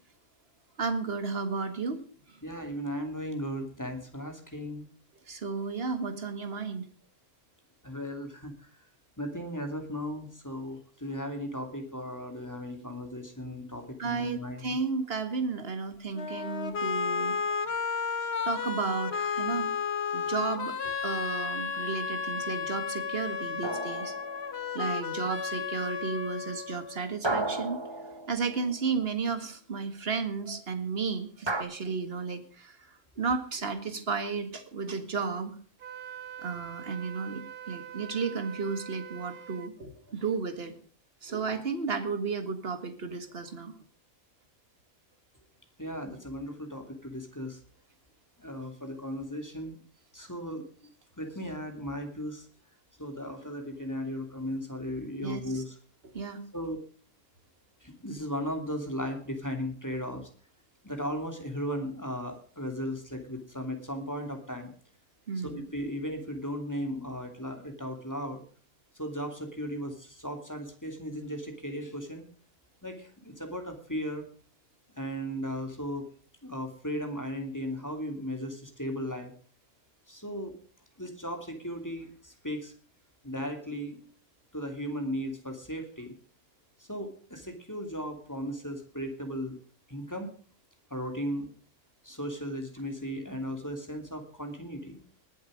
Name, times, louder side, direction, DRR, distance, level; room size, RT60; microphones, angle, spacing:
voice 1, 0.8-2.0 2.3-2.4 5.3-6.9 14.0-17.4 18.4-19.7 20.1-24.1 24.7-27.8 28.3-32.8 33.2-35.6 36.4-37.4 37.7-40.7 41.2-43.7 55.2-55.6 56.0-56.4 65.3-65.6, right 5 dB, 45° right, 9 dB, 1.9 m, -33 dB
voice 2, 2.4-4.9 7.8-8.5 9.2-14.8 45.8-47.6 48.4-49.8 50.1-50.6 51.2-52.4 53.0-55.8 56.5-56.8 57.8-60.3 60.8-64.7 65.4-68.4 69.0-72.2 72.8-74.2 75.0-76.0 76.4-79.3 80.1-80.5 81.0-82.7 83.2-84.0 84.5-86.1 86.8-89.6 89.9-90.3 90.9-91.5 92.0-95.0, equal, 10° left, 4 dB, 2.7 m, -36 dB
sound 1, 16.2-27.1, left 5 dB, 45° left, 1.3 m, -33 dB
sound 2, 23.6-24.8 27.2-28.9 31.5-31.6, right 2 dB, 20° right, 1.2 m, -34 dB
Wind instrument woodwind instrument, 35.8-39.7, right 9 dB, 90° right, 1.6 m, -44 dB
20.0 x 7.9 x 5.1 m, 0.43 s
omnidirectional pair, 1.5 m